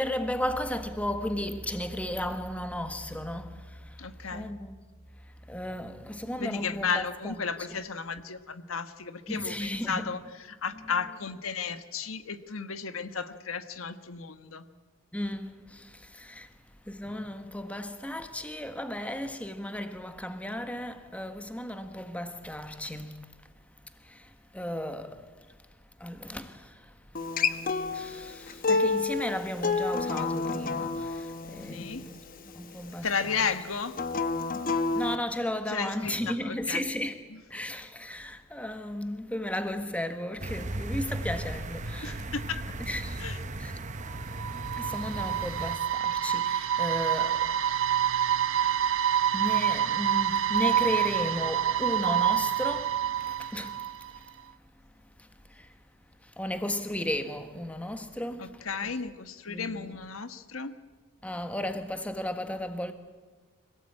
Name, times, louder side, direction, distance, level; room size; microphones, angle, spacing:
voice 1, 0.0-3.6 4.3-4.7 5.5-7.3 9.3-10.1 15.1-16.5 16.9-23.2 24.5-25.2 26.0-26.7 27.9-32.2 32.5-33.4 34.9-37.2 37.5-42.2 42.9-43.2 43.6-43.7 44.8-47.5 49.3-53.0 53.4-53.8 56.4-58.9 59.5-59.9 61.2-62.9, left 1 dB, 5° left, 1.4 m, -34 dB
voice 2, 4.0-4.5 6.4-14.6 31.7-32.0 33.0-34.0 35.7-36.8 42.0-42.6 43.2-43.4 58.4-60.7, left 5 dB, 80° left, 1.3 m, -34 dB
Acoustic guitar, 27.2-32.4 33.9-35.2, left 4 dB, 40° left, 1.1 m, -29 dB
sound 1, 40.4-45.8, right 1 dB, 35° right, 1.1 m, -36 dB
sound 2, 44.1-54.2, right 10 dB, 75° right, 1.4 m, -27 dB
25.5 x 17.5 x 8.8 m
head